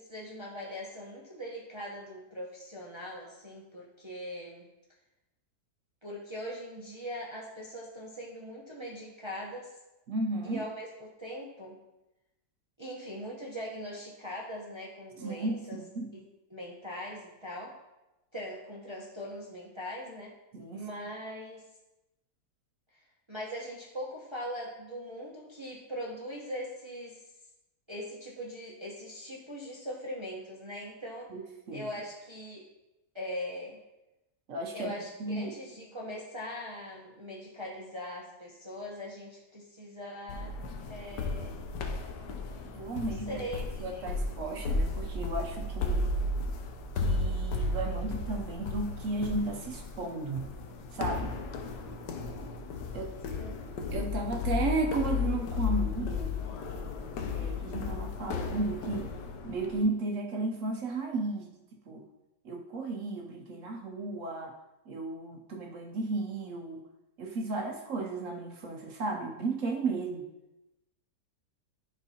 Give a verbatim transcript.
precisa de uma avaliação muito delicada do profissional, assim, porque porque hoje em dia as pessoas estão sendo muito medicadas e Uhum. ao mesmo tempo, enfim, muito diagnosticadas, né, com Sim, doenças sim, e- mentais e tal, tran- com transtornos mentais, né? sim, sim. Mas mas a gente pouco fala do mundo que produz esses esse tipo de esses tipos de sofrimentos, né? Então, eu Perfeito. acho que é, Eu acho que é eu acho que muito. antes de começar a medicalizar as pessoas, a gente precisa, é, não Ouvir o que a pessoa está sei, exposta, né? Porque eu acho que, que vai muito também do que a gente está se expondo, sabe? Eu, eu tava até conversando com uma amiga, é, que a gente tava falando que meio que a gente teve aquela infância raiz, de, tipo, eu corri, eu brinquei na rua, eu tomei banho de rio, eu fiz várias coisas na minha infância, sabe? Eu brinquei mesmo.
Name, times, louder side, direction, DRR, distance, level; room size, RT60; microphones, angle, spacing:
voice 1, 0.0-4.7 6.0-9.7 10.4-11.8 12.8-15.8 16.1-16.2 16.5-17.8 18.3-20.3 20.7-21.6 22.9-23.0 23.3-27.2 27.9-31.3 31.7-32.7 33.1-33.8 34.7-40.5 40.9-41.6 43.3-44.1 53.3-53.5, equal, 25° right, -4 dB, 0.6 m, -41 dB
voice 2, 10.1-10.6 15.2-16.1 20.5-20.9 31.3-31.4 31.7-31.9 34.5-34.9 35.2-35.5 42.6-43.4 43.8-46.0 47.0-50.5 50.9-51.3 52.9-53.1 53.9-56.3 57.3-59.1 59.4-61.5 61.9-62.1 62.4-64.6 64.9-66.8 67.2-70.3, right 3 dB, 60° right, 2 dB, 0.9 m, -34 dB
sound 1, 40.3-59.8, left 3 dB, 90° left, 1.3 m, -34 dB
10.5 x 4.0 x 2.8 m, 0.98 s
omnidirectional pair, 1.8 m